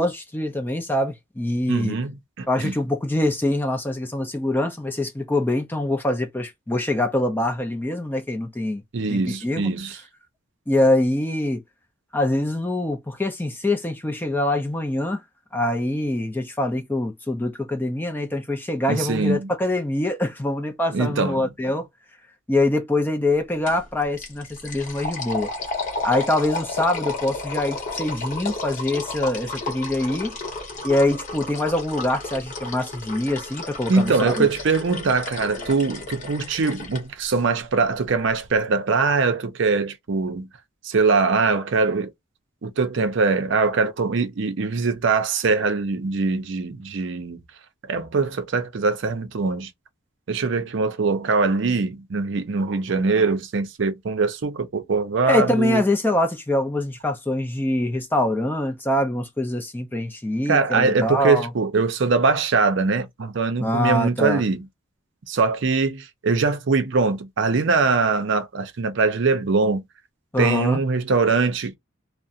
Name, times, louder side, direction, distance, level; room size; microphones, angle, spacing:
voice 1, 0.0-2.0 2.5-9.6 10.7-11.6 12.1-15.2 15.5-21.9 22.5-25.5 26.0-30.3 30.8-34.5 55.3-61.5 63.6-64.4 70.3-70.8, left 1 dB, 10° left, 0.4 m, -24 dB
voice 2, 1.7-2.7 8.9-10.0 18.9-19.5 20.9-21.5 33.9-40.5 40.8-42.1 42.6-47.4 47.8-49.7 50.3-55.8 60.5-64.7 65.3-69.8 70.4-71.7, right 4 dB, 60° right, 0.5 m, -22 dB
sound 1, 23.7-23.9 24.2-37.0, left 3 dB, 35° left, 0.8 m, -32 dB
2.4 x 2.1 x 2.7 m
head